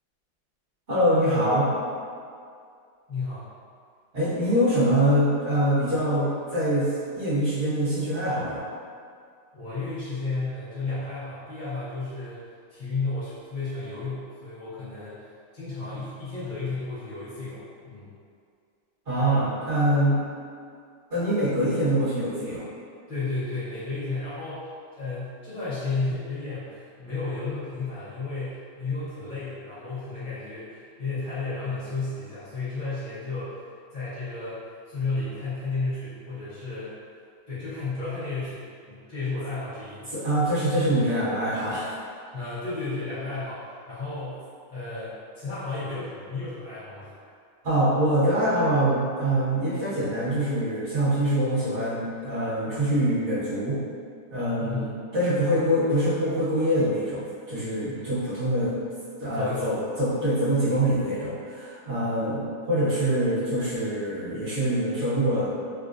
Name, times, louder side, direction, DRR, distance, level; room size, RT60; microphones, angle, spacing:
voice 1, 0.9-1.7 4.1-8.6 19.1-20.2 21.1-22.6 40.1-41.9 47.6-53.8 54.3-54.8 55.1-58.7 59.2-65.5, right 1 dB, 40° right, -13 dB, 1.4 m, -24 dB
voice 2, 3.1-3.5 9.5-12.4 12.7-18.1 23.1-33.6 33.9-34.6 34.9-36.9 37.5-40.1 42.3-44.4 44.7-47.2 54.6-55.0 57.5-58.1 59.3-59.7 61.9-62.4, left 3 dB, 75° left, -14 dB, 0.3 m, -33 dB
3.6 x 2.4 x 2.5 m, 2.2 s
omnidirectional pair, 2.2 m